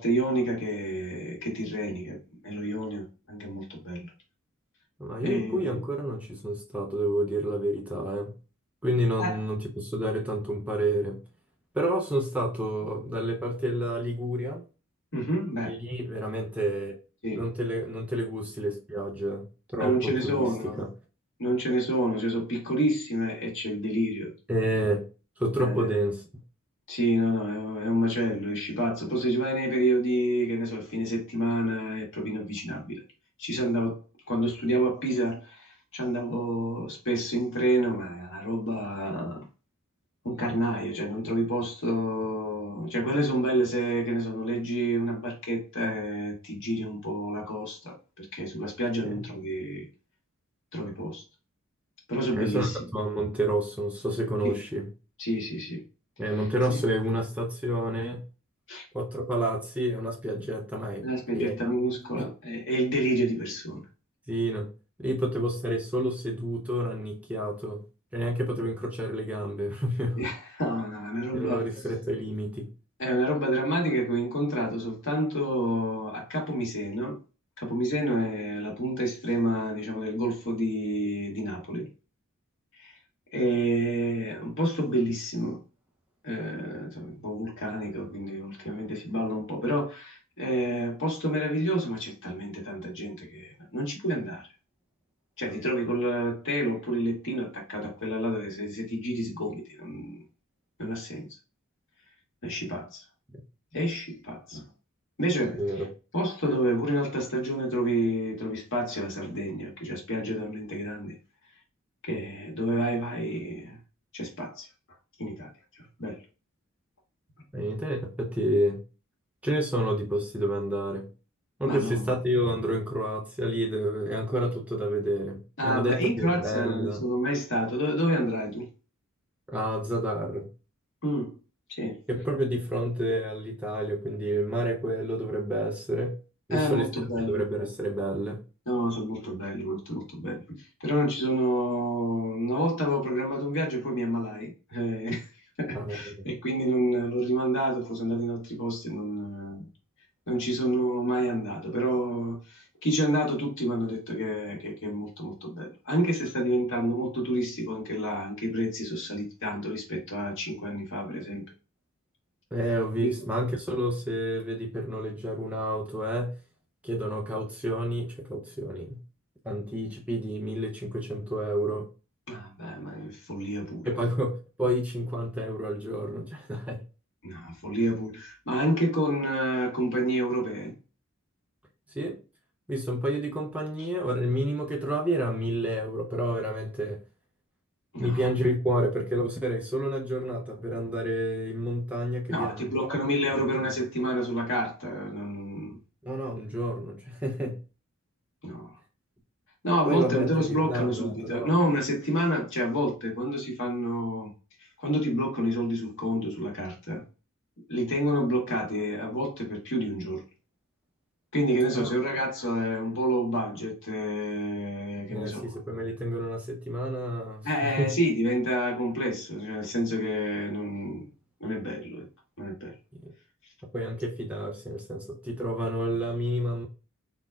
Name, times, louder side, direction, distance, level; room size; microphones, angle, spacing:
voice 1, 0.0-2.2 2.4-4.1 5.2-5.8 9.2-9.3 15.1-15.8 17.2-17.4 19.8-20.8 21.4-24.3 25.6-25.9 26.9-33.0 33.4-34.0 34.3-39.4 40.2-49.9 50.7-51.2 52.1-52.8 54.4-54.6 55.2-55.8 56.7-56.8 58.7-58.9 61.0-63.8 70.2-71.6 73.0-77.2 77.6-81.9 82.8-82.9 83.3-85.6 86.2-94.5 95.4-100.2 100.8-101.3 102.4-103.0 103.7-104.6 105.2-105.6 106.1-111.2 112.0-113.8 114.1-114.7 115.2-115.5 116.0-116.2 121.7-122.1 125.6-128.7 131.0-131.3 131.8-132.0 136.5-137.4 138.7-145.3 145.6-149.7 150.3-161.4 163.0-163.2 172.3-173.9 177.2-180.7 187.9-188.2 192.3-195.8 198.4-198.7 199.6-204.3 204.8-207.0 207.7-210.2 211.3-215.4 217.4-221.1 221.4-222.1 222.4-222.7, right 1 dB, 65° left, 1.9 m, -29 dB
voice 2, 5.0-8.3 8.8-11.2 11.7-14.6 15.7-17.0 17.3-20.9 24.5-25.1 25.4-26.2 49.0-49.3 52.3-54.9 56.2-58.2 58.9-61.1 61.3-61.7 62.2-62.3 64.3-64.7 65.0-67.8 68.1-70.3 71.3-72.7 103.3-103.4 105.6-105.9 117.5-118.8 119.4-121.1 121.6-127.1 129.5-130.5 132.1-136.2 136.5-138.4 145.7-146.3 162.5-166.3 166.8-169.0 169.4-171.9 173.9-176.8 181.9-182.2 182.7-187.0 188.0-192.8 193.3-193.4 196.0-197.6 199.9-201.5 211.7-212.1 215.1-217.9 222.9-223.1 223.7-226.7, equal, 5° right, 0.6 m, -29 dB
4.2 x 4.0 x 2.4 m
head